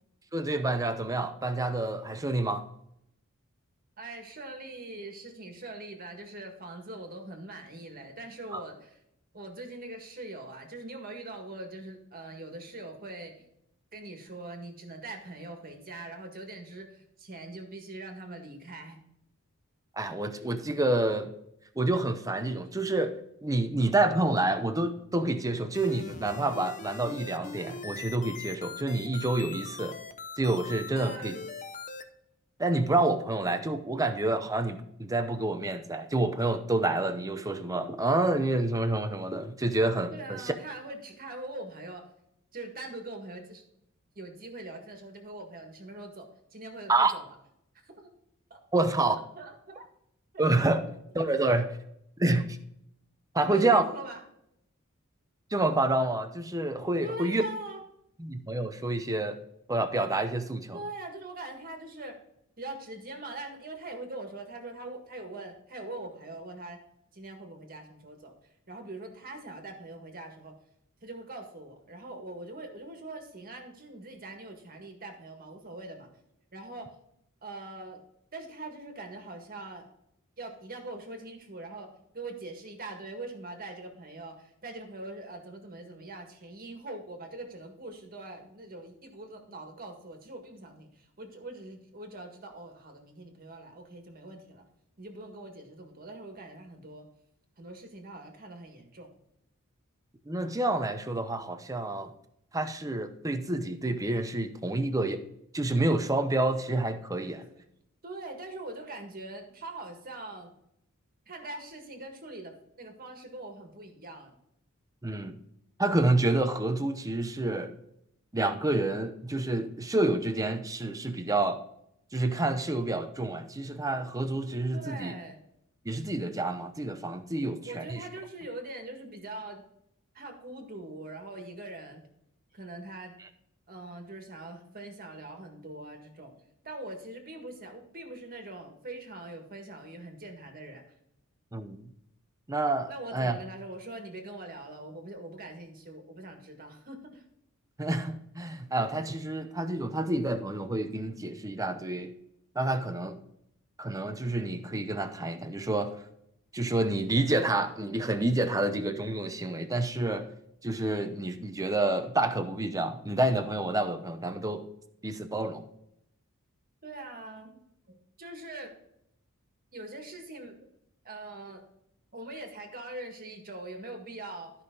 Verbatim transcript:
问这搬家怎么样？搬家的还顺利吗？哎，顺利是挺顺利的，就是房子我都很满意嘞。但是我我最近那个室友啊，就是你有没有遇到过，就是呃，有的室友会跟你说，你只能带朋友回家，然后九点之前就必须让他们离开。哎，我我这个我就很烦这种，就是你你带朋友来，我都都可以接受，就是你哪怕玩玩到一两点，我其实都可以接受，就是你一周有一次，这个我是真的可以。但你不让我朋友来，就我感觉好像你你再不给我面子哎，就我朋友都来了，你又说什么啊，你什么什么什么的，就觉得很很像。对啊，他还会只他还会问我朋友，就是单独跟我朋友就是有机会聊天的时候，就会问我朋友你什么时候走，今天会会走吗？我操，sorry sorry，还会这你样吗？这么夸张吗？就是会会越跟对呀，你朋友说一些或者表达一些诉求。对呀，就是我感觉他就是比较直接嘛，但因为他也会跟我说，他说他问他有问他有问我朋友，问他今天会不会回家，什么时候走。然后比如说他想要带朋友回家的时候，他就会告诉我，然后我我就会我就会说行啊，你这是你自己家，你有权利带朋友嘛，无所谓的嘛。然后呃，但是他就是感觉好像要一定要跟我说清楚，然后给我解释一大堆为什么要带这个朋友，带这个朋友是呃怎么怎么怎么样，前因后果，把这个整个故事都要那种一股子脑的告诉我。其实我并不想听，我只我只是我只要知道哦，好的，明天你朋友要来，OK 就没问题了，你就不用跟我解释这么多。但是我感觉他很多很多事情他好像看得很严重。那这样来说的话，好像他是对自己对别人是同一个，就是没有双标，其实还可以啊。对，但是我就感觉他好像看待事情跟处理的那个方式跟我很不一样。嗯，他可能觉得合租其实是两个人，就是舍友之间是是比较，就是看舍友比较重啊。其实他合租其实是自己，对，也是自己的家嘛，自己的房，自己有我觉得他权利说。就是有点就是比较怕孤独，然后一个人，可能他嗯就是想要分享聊很多啊这种，但我其实并不想，并不是那种非常有分享欲、很健谈的人。嗯，那那我怎哎呀。么跟他说？我说你别跟我聊了，我我不我不感兴趣，我我不想知道。哎呦，他其实他这种他自己带朋友会给你解释一大堆，那他可能可能就是你可以跟他谈一谈，就说就说你理解他，你很理解他的这个种种行为，但是就是你你觉得大可不必这样，你带你的朋友，我带我的朋友，咱们都彼此包容。对啊，就是有些事情，嗯、我们也才刚认识一周，也没有必要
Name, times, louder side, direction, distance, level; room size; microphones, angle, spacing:
voice 1, 0.3-2.6 8.5-8.6 20.0-21.3 21.8-30.0 30.4-31.3 32.6-40.5 46.9-47.1 48.7-49.2 50.4-50.8 51.1-51.7 52.2-52.6 53.3-53.8 55.5-57.4 58.2-59.4 59.7-60.8 100.3-102.1 102.5-105.2 105.5-107.5 115.0-115.4 115.8-117.7 118.3-121.6 122.1-125.1 125.8-128.0 141.5-141.9 142.5-143.4 147.8-152.1 152.6-153.2 153.8-155.9 156.5-160.3 160.6-164.6 165.0-165.7, right 2 dB, 15° right, 0.7 m, -28 dB
voice 2, 4.0-8.9 9.3-13.5 13.9-19.0 31.0-31.4 40.1-42.0 42.5-43.6 44.2-46.3 46.5-47.2 47.8-48.1 48.5-48.6 49.0-49.8 50.3-50.8 53.4-54.2 57.0-57.8 60.7-62.2 62.6-66.8 67.1-68.3 68.7-70.5 71.0-76.1 76.5-76.9 77.4-78.0 78.3-79.9 80.4-81.9 82.1-94.6 95.0-97.0 97.6-99.1 107.2-107.6 108.0-110.5 111.3-112.5 112.8-114.3 124.7-125.4 127.6-129.6 130.1-132.1 132.5-133.1 133.7-136.3 136.6-140.8 142.9-147.2 166.8-167.6 167.9-168.7 169.7-170.6 171.0-171.6 172.1-174.5, right 2 dB, 40° right, 1.8 m, -42 dB
sound 1, 25.7-32.0, left 4 dB, 35° left, 0.8 m, -41 dB
13.0 x 5.7 x 3.9 m
head